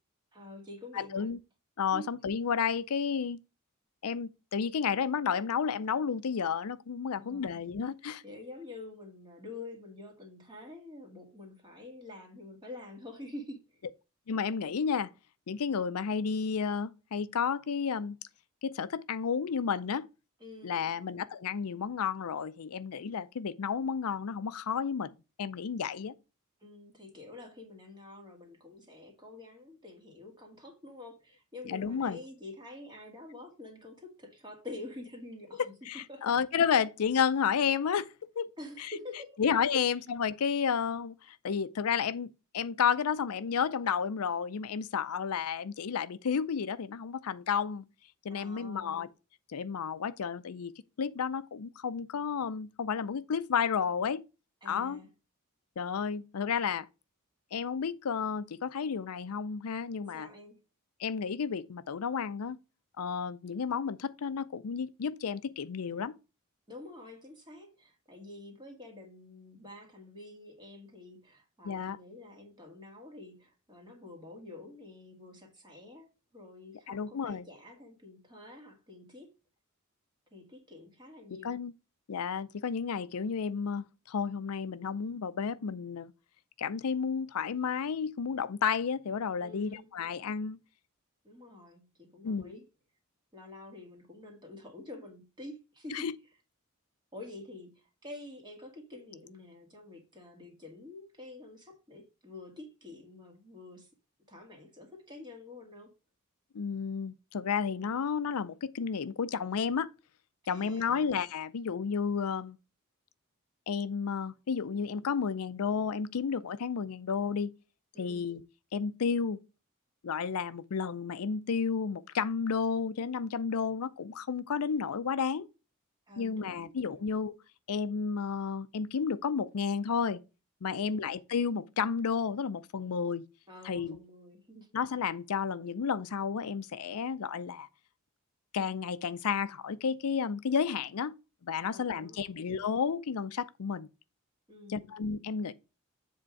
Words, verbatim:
Ờ, chị cũng Và vậy. tự ờ, Ừm. xong tự nhiên qua đây cái em tự nhiên cái ngày đó em bắt đầu em nấu là em nấu luôn tới giờ nó cũng hông có gặp vấn Ờ, đề gì hết. kiểu, giống như mình, à, đưa mình vô tình thế, buộc mình phải làm thì mình phải làm thôi. Nhưng mà em nghĩ nha, những cái người mà hay đi, ơ, hay có cái, ưm, cái sở thích ăn uống như mình á, Ừm. là mình đã từng ăn nhiều món ngon rồi thì em nghĩ là cái việc nấu món ngon nó hổng có khó với mình, em nghĩ vậy á. Ừm, thì, kiểu là, khi mình ăn ngon rồi mình cũng sẽ cố gắng tìm hiểu công thức, đúng hông? Giống Dạ, như hồi đúng rồi. nãy chị thấy ai đó post lên công thức thịt kho tiêu nhanh gọn. Ờ, cái đó là chị Ngân hỏi em á. Chị hỏi em xong rồi cái, ơ tại vì thực ra là em em coi cái đó xong rồi em nhớ trong đầu em rồi, nhưng mà em sợ là em chỉ lại bị thiếu cái gì đó thì nó hông có thành công, cho nên em mới mò, Ờ. trời, em mò quá trời luôn tại vì cái clip đó nó cũng không có, ưm, không phải là một cái clip viral ấy. Đó, À. trời ơi, mà thực ra là em hông biết, ơ, chị có thấy điều này hông ha, nhưng mà Sao em? em nghĩ cái việc mà tự nấu ăn á, ờ, những cái món mình thích á nó cũng giúp giúp cho em tiết kiệm nhiều lắm. Đúng rồi, chính xác. Tại vì với gia đình ba thành viên như em thì, ờ, chị Dạ. nghĩ là em tự nấu thì, ờ, nó vừa bổ dưỡng nè, vừa sạch sẽ, rồi Dạ, không đúng có phải rồi. trả thêm tiền thuế hoặc tiền tip, thì tiết kiệm khá là Chỉ có nhiều. dạ, chỉ có những ngày, kiểu như, em, ơ, thôi hôm nay mình hông muốn vào bếp, mình, ờ, cảm thấy muốn thoải mái, không muốn động tay á, thì bắt đầu là đi ra Ừm. ngoài ăn. Đúng rồi, chị cũng đồng Ừm. ý. Lâu lâu thì mình cũng nên tự thưởng cho mình tí. Ủa, vậy thì cái em có cái kinh nghiệm nào trong việc, ờ, điều chỉnh cái ngân sách để vừa tiết kiệm mà vừa s thỏa mãn sở thích cá nhân của mình hông? Ừm, thực ra thì nó nó là một cái kinh nghiệm của chồng em á. Chồng em nói À. là ví dụ như, ơ em, ơ, ví dụ như em có mười ngàn đô, em kiếm được mỗi tháng mười ngàn đô đi, Ừm. thì em tiêu, gọi là, một lần mà em tiêu một trăm đô cho đến năm trăm đô nó cũng không có đến nỗi quá đáng. Ừ, Nhưng mà đúng. ví dụ như em, ơ, em kiếm được có một ngàn thôi, mà em Ừm. lại tiêu một trăm đô, tức là một phần mười Ờ, một thì phần mười. nó sẽ làm cho lần những lần sau á em sẽ, gọi là, càng ngày càng xa khỏi cái cái, ưm, cái giới hạn á, và nó Ờ, sẽ làm cho em bị lố cái ngân sách của mình. Cho ừm. nên em nghĩ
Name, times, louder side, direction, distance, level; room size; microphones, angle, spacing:
voice 1, 0.3-1.3 1.9-2.1 7.2-7.6 8.2-13.8 20.4-20.7 26.6-36.3 38.6-39.4 39.7-39.9 48.3-49.1 54.6-55.1 60.0-60.6 66.7-79.3 80.3-81.5 89.4-89.9 91.2-92.6 93.3-96.1 97.1-103.9 104.3-105.9 110.5-111.1 117.9-118.3 126.1-127.0 130.7-131.0 133.5-134.7 141.6-142.4 144.5-144.9, left 2 dB, 20° right, 1.9 m, -48 dB
voice 2, 1.0-1.4 1.8-3.4 4.0-8.2 14.3-15.1 15.5-18.2 18.6-20.1 20.6-25.1 25.4-26.1 31.7-32.2 35.6-38.5 38.8-38.9 39.4-47.9 48.2-49.1 49.5-54.2 54.7-55.0 55.8-56.9 57.5-60.3 61.0-62.6 63.0-66.2 71.6-72.0 76.9-77.5 81.4-81.7 82.1-86.1 86.6-90.6 92.2-92.5 95.9-96.1 106.5-109.9 110.5-112.6 113.7-117.5 118.0-118.4 118.7-119.4 120.0-125.5 126.2-127.3 127.7-130.2 130.6-133.2 133.6-134.0 134.7-137.7 138.5-141.1 141.4-143.9 144.7-145.5, left 6 dB, 90° left, 0.5 m, -32 dB
7.6 x 3.6 x 6.1 m
head